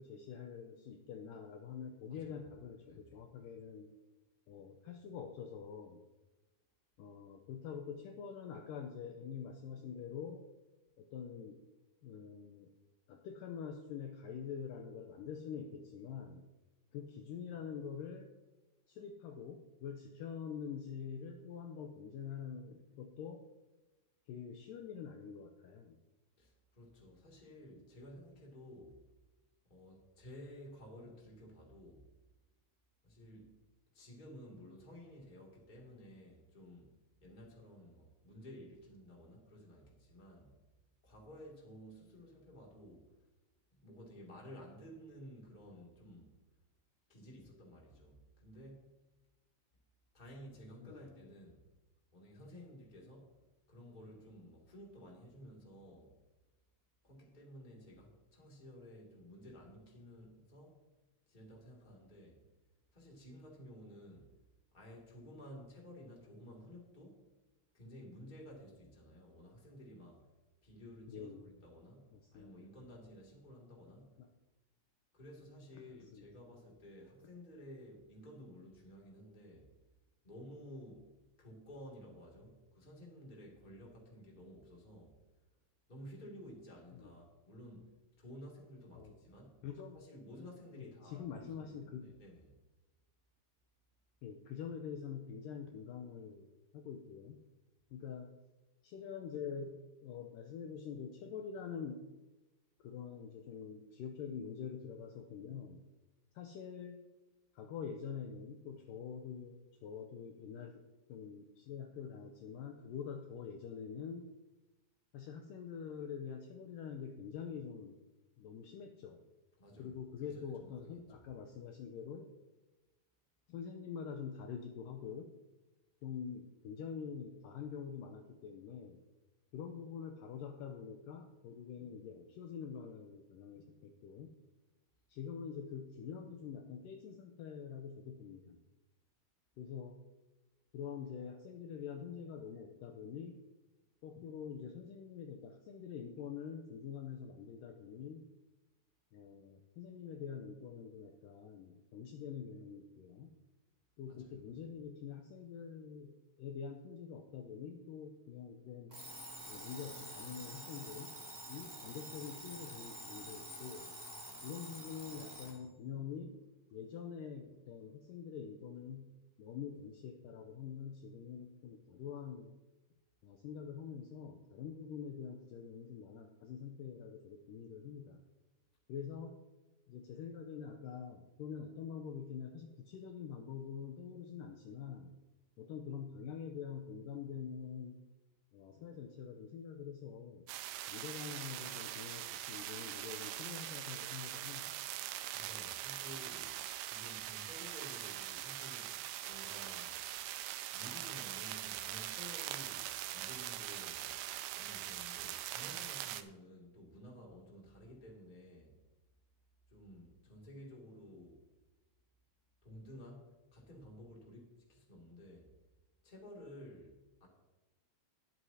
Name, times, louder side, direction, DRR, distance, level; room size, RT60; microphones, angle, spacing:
voice 1, 0.0-3.9 4.5-6.0 7.0-10.5 11.0-11.6 12.0-12.7 13.1-16.5 16.9-18.3 18.9-23.4 24.3-26.0 50.8-51.3 71.1-71.5 72.1-72.6 74.2-74.3 76.1-76.3 86.9-87.1 89.0-89.1 89.6-90.0 90.8-92.1 94.2-96.5 96.7-97.4 97.9-98.3 98.8-102.1 102.8-105.8 106.3-107.0 107.5-114.3 115.1-118.0 118.4-119.2 119.8-122.3 123.5-125.3 126.0-129.0 129.5-134.3 135.1-138.6 139.6-140.0 140.7-143.4 144.0-148.3 149.1-153.4 154.0-158.9 159.5-161.2 161.5-163.9 164.4-166.4 166.7-169.1 169.4-172.5 173.2-178.2 178.9-179.4 179.9-185.1 185.6-188.0 188.5-190.4 190.9-194.8, left 7 dB, 80° left, 4 dB, 2.0 m, -46 dB
voice 2, 2.1-2.4 2.9-3.2 26.4-29.0 29.7-32.0 33.0-33.5 33.9-36.9 37.2-40.5 41.0-43.1 43.8-46.3 47.1-48.9 50.1-51.6 52.1-53.3 53.7-56.1 57.0-60.8 61.3-62.4 62.9-64.3 64.7-67.2 67.7-70.3 70.6-74.2 75.1-79.7 80.2-81.1 81.4-85.2 85.9-89.6 89.9-92.5 119.6-121.3 154.1-154.4 195.0-200.0 200.7-204.2 204.5-208.8 209.7-211.4 212.6-215.5 216.0-217.3, equal, 15° left, -2 dB, 1.8 m, -54 dB
Alarm, 158.9-165.6, equal, 15° right, 2.0 m, -48 dB
sound 1, 190.5-206.2, right 13 dB, 85° right, 2.6 m, -42 dB
21.5 x 8.0 x 2.8 m, 1.1 s
omnidirectional pair, 4.6 m